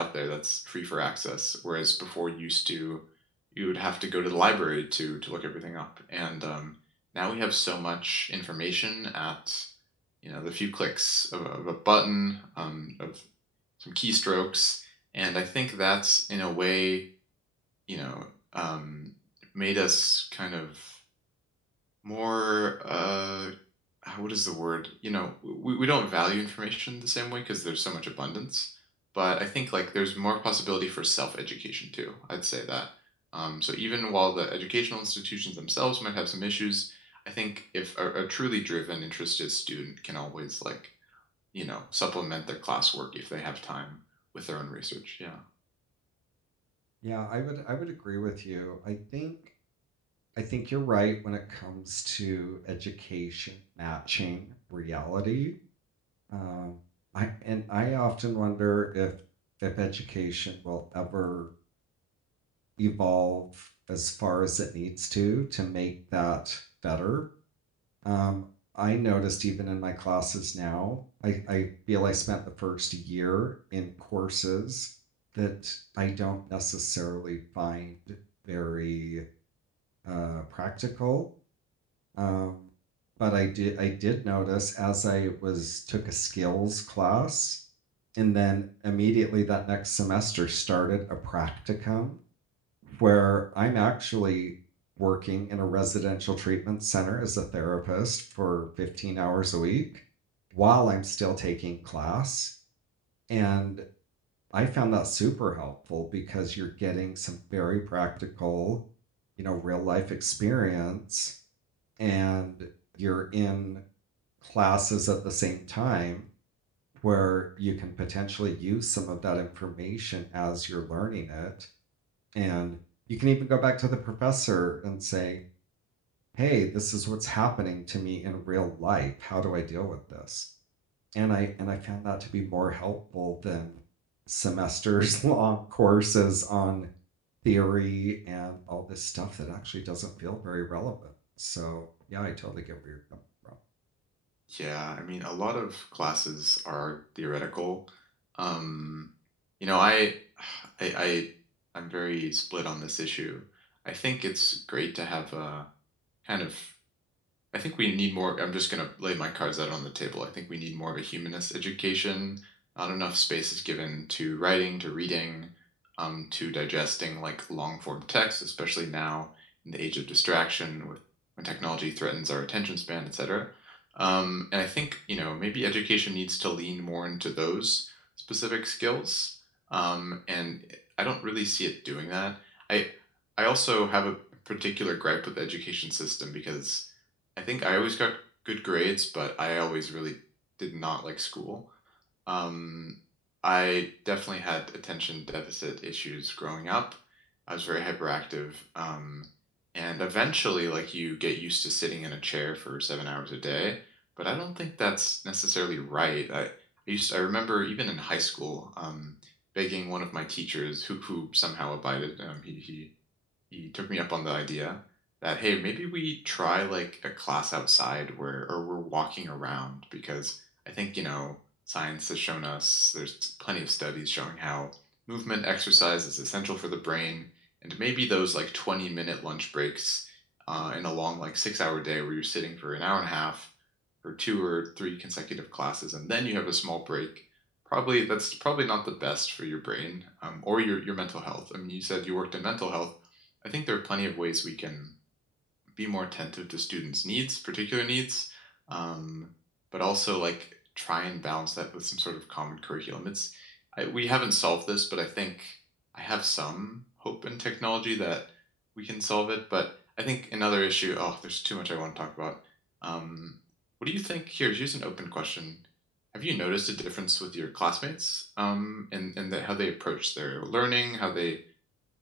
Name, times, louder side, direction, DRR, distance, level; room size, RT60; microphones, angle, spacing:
voice 1, 0.0-3.0 3.6-6.7 7.1-9.7 10.2-13.1 13.8-17.0 17.9-18.3 18.5-19.1 19.5-21.0 22.0-23.5 24.0-28.7 29.1-32.9 33.3-40.8 41.5-44.0 44.3-45.4 144.5-147.8 148.4-149.1 149.6-151.3 151.7-153.4 153.8-155.7 156.2-156.7 157.5-162.5 162.8-165.5 166.0-169.3 169.6-171.0 171.4-177.8 178.3-179.3 179.7-180.6 181.0-182.3 182.7-182.9 183.4-184.2 184.5-186.9 187.4-188.2 188.4-190.1 190.6-191.6 192.3-192.9 193.4-196.9 197.5-199.2 199.7-203.8 204.2-206.5 206.9-209.1 209.5-212.9 213.5-214.8 215.2-220.3 220.7-221.3 221.7-224.7 225.1-227.2 227.6-230.2 230.5-233.5 234.0-237.1 237.7-242.9 243.4-244.9 245.8-249.3 249.7-250.3 250.8-255.5 255.9-258.2 258.8-259.7 260.0-262.3 262.8-263.3 263.8-265.6 266.1-271.4, right 1 dB, 5° right, 1 dB, 0.5 m, -31 dB
voice 2, 47.0-49.3 50.4-55.5 56.3-56.8 57.1-59.1 59.6-61.5 62.8-67.2 68.0-68.4 68.7-74.9 75.3-78.1 78.5-79.2 80.1-81.3 82.2-82.7 83.2-87.6 88.1-92.2 92.9-94.5 95.0-99.8 100.5-102.5 103.3-103.8 104.5-108.8 109.4-111.3 112.0-112.7 113.0-113.8 114.4-116.3 117.0-121.5 122.3-122.8 123.2-125.4 126.4-130.4 131.1-133.7 134.3-136.9 137.4-141.1 141.4-143.0, right 7 dB, 60° right, 5 dB, 0.5 m, -29 dB
2.4 x 2.0 x 2.6 m, 0.35 s
cardioid pair, 90°, 30 cm